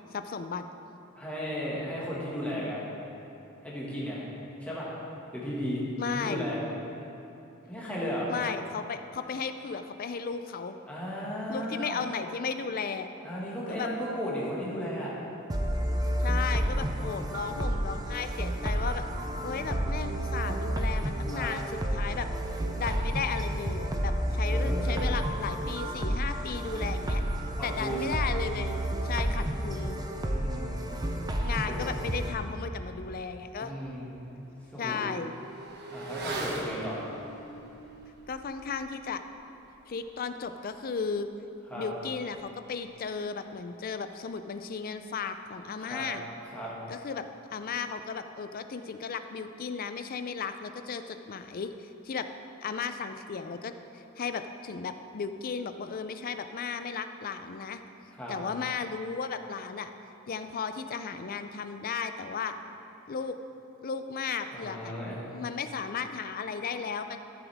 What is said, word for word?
ทรัพย์สมบัติให้ให้คนที่ดูแลกันไอ้บิวกินเนี่ยใช่ป่ะหรือพี่บีไม่ดูแลไม่ใครเลยอ่ะไม่เขาไปเขาไปให้เผื่อเขาไปให้ลูกเขาลูกที่ไม่เอาไหนที่ไม่ดูแลอันนี้ก็เป็นแบบก็โกรธดิคนที่ดูแลอ่ะใช่ก็แบบโกรธร้องห่มร้องไห้เสียใจว่าแบบเฮ้ยแบบแม่ลูกสาวดูแลมาตั้งนานสุดท้ายแบบดันไม่ได้อะไรเลยแบบใช้ใช้เวลาหลายปีสี่ห้าปีดูแลเงี้ยแต่ดันไม่ได้อะไรเลยใช่ขัดทุนงานก็แบบไม่ได้ทำเพราะไม่จะมาดูแลไงก็ใช่ก็ค่อนข้างที่จะพลิกตอนจบก็คือบิวกินแหละเขาก็ไปเจอแบบเหมือนเจอแบบสมุดบัญชีเงินฝากของอาม่าก็คือแบบอาม่าเขาก็แบบเออก็จริงๆก็รักบิวกินนะไม่ใช่ไม่รักแล้วก็เจอจดหมายที่แบบอาม่าสั่งเสียงแล้วก็ให้แบบถึงแบบบิวกินบอกว่าเออไม่ใช่แบบม่าไม่รักหลานนะแต่ว่าม่ารู้ว่าแบบหลานอ่ะยังพอที่จะหางานทำได้แต่ว่าลูกลูกม่าเผื่อมันไม่สามารถหาอะไรได้แล้วมัน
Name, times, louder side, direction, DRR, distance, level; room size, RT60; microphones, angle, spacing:
voice 1, 0.1-0.7 6.0-6.5 8.3-10.7 11.5-13.1 13.7-13.9 16.2-19.0 19.4-21.6 21.9-22.3 22.8-27.2 27.6-30.0 31.4-33.7 34.8-35.3 38.3-39.2 39.9-41.3 41.7-46.2 46.9-47.2 47.5-52.3 52.6-57.8 58.3-59.9 60.3-62.6 63.1-63.4 63.8-64.9 65.3-67.2, left 5 dB, 45° left, 9 dB, 0.4 m, -35 dB
voice 2, 1.2-2.8 3.6-4.2 4.6-4.9 5.3-5.8 6.1-6.6 7.7-8.3 10.9-12.0 13.2-15.1 21.3-21.5 24.5-25.2 27.6-28.0 30.3-30.7 31.7-31.8 33.6-34.1 34.7-35.0 35.9-37.0 41.7-41.9 45.8-46.0 46.5-46.7 58.2-58.4 64.5-65.2, equal, 5° left, -7 dB, 1.8 m, -35 dB
sound 1, 15.5-32.3, equal, 20° right, 0.6 m, -30 dB
Motorcycle / Accelerating revving vroom, 33.9-43.6 43.9-44.0, right 2 dB, 50° right, 1.1 m, -44 dB
13.0 x 7.1 x 3.5 m, 2.9 s
head